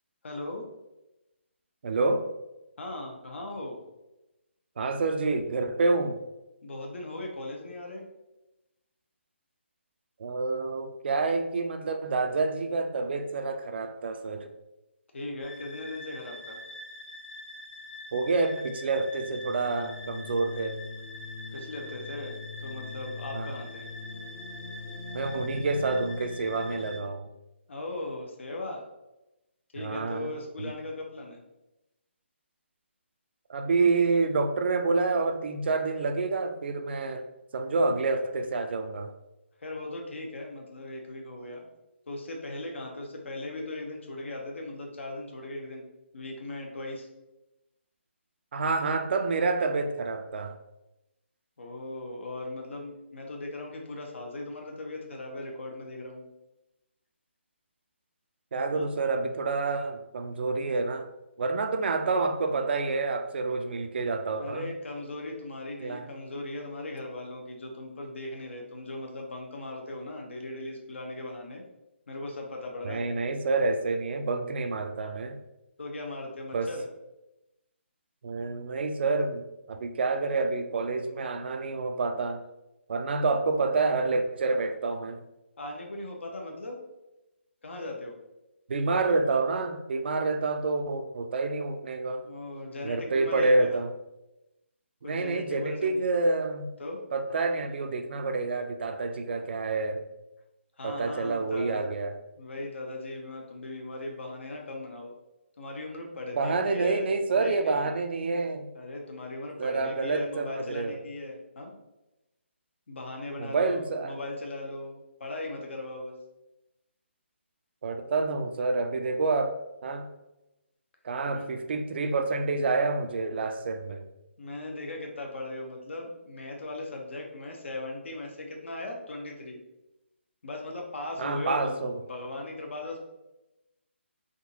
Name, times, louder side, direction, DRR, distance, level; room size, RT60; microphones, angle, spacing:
voice 1, 0.2-0.6 2.8-3.8 6.6-8.0 15.1-16.6 21.5-23.9 27.7-28.8 29.7-31.4 39.6-41.7 42.1-45.9 46.1-47.1 51.6-56.3 58.7-58.9 64.4-71.6 72.1-73.0 75.8-76.9 85.6-86.8 87.6-88.1 92.2-93.8 95.0-96.0 96.8-97.0 100.8-101.8 102.4-105.1 105.6-107.0 107.3-107.9 108.7-111.8 112.9-116.2 121.3-121.4 124.4-129.6 130.4-133.0, left 2 dB, 70° left, 1 dB, 0.9 m, -38 dB
voice 2, 1.8-2.2 4.8-6.2 10.2-14.5 18.1-20.8 23.3-23.5 25.1-27.3 29.8-30.3 30.6-30.7 33.5-39.1 48.5-50.6 58.5-61.1 61.4-64.7 65.8-66.1 72.8-75.4 76.5-76.7 78.2-82.4 82.9-85.2 88.7-92.2 92.8-93.9 95.1-96.7 97.1-100.0 100.8-102.1 106.4-108.7 109.6-111.0 113.4-114.1 117.8-119.6 119.8-120.1 121.0-124.0 131.2-132.0, right 3 dB, 55° right, 8 dB, 0.4 m, -28 dB
sound 1, 15.4-27.0, left 3 dB, 15° left, 0.5 m, -41 dB
3.6 x 2.5 x 2.7 m, 0.97 s
hypercardioid pair, 155°, 7 cm